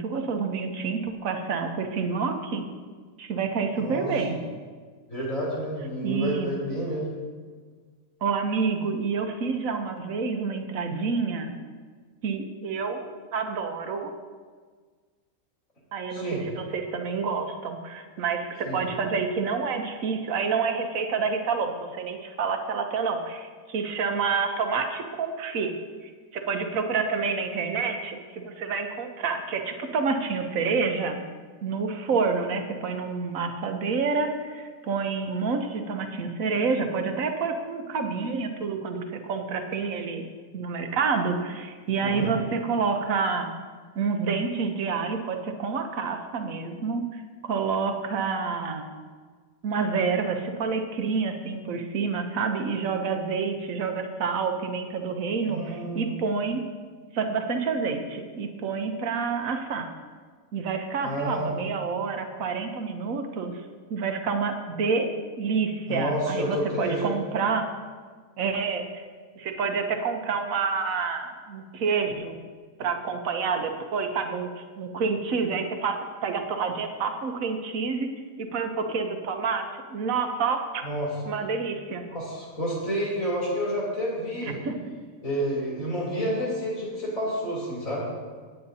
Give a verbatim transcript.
muito gostoso, um vinho tinto com, essa, com esse nhoque, acho que vai cair super Nossa, bem. verdade, né? E vai, vai E, bem mesmo. ó, amigo, e eu fiz já uma vez uma entradinha que eu adoro. Aí eu não sei se Sim, vocês também gostam, mas que você sim. pode fazer aí, que não é difícil, aí não é receita da Rita Lobo, não sei nem te falar se ela tem ou não, que chama tomate confit. Você pode procurar também na internet, que você vai encontrar, que é tipo tomatinho cereja no forno, né? Você põe numa assadeira, põe um monte de tomatinho cereja, pode até pôr com cabinho, tudo, quando você compra assim ele no mercado, e aí Uhum. você coloca uns dentes de alho, pode ser com a casca mesmo, coloca umas ervas, tipo alecrim assim por cima, sabe? E joga azeite, joga sal, pimenta do reino e Hum. põe, só que bastante azeite, e põe pra assar. E vai ficar, sei lá, uma Ah, meia hora, quarenta minutos, e vai ficar uma delícia. nossa, Aí só tô você pode querendo. comprar, é, você pode até comprar uma, um queijo para acompanhar depois, sabe? Um, um cream cheese. Aí você passa, pega a torradinha, passa um cream cheese e põe um pouquinho do tomate. Nossa, ó, Nossa, uma delícia. nossa, gostei, viu? Eu acho que eu já até vi. É, eu não vi a receita do jeito que você passou, assim, sabe?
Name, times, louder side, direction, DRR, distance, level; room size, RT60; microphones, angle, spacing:
voice 1, 0.0-2.7 3.2-4.4 6.0-6.5 8.2-11.5 12.2-13.1 13.3-14.1 15.9-25.7 26.0-31.2 31.6-40.3 40.5-43.5 44.0-48.9 49.6-56.6 57.1-59.9 60.5-63.6 63.9-65.1 65.4-67.6 68.4-69.0 69.4-72.4 72.8-76.0 76.2-78.1 78.4-80.8 81.3-82.0 84.4-84.7, right 5 dB, 75° right, 5 dB, 1.3 m, -28 dB
voice 2, 5.1-7.1 16.1-16.4 18.6-18.8 42.0-42.3 55.5-56.1 61.0-61.5 65.9-67.1 80.8-81.2 82.1-84.6 85.2-88.1, equal, 70° left, -5 dB, 3.8 m, -29 dB
17.5 x 8.5 x 2.8 m, 1.5 s
omnidirectional pair, 1.4 m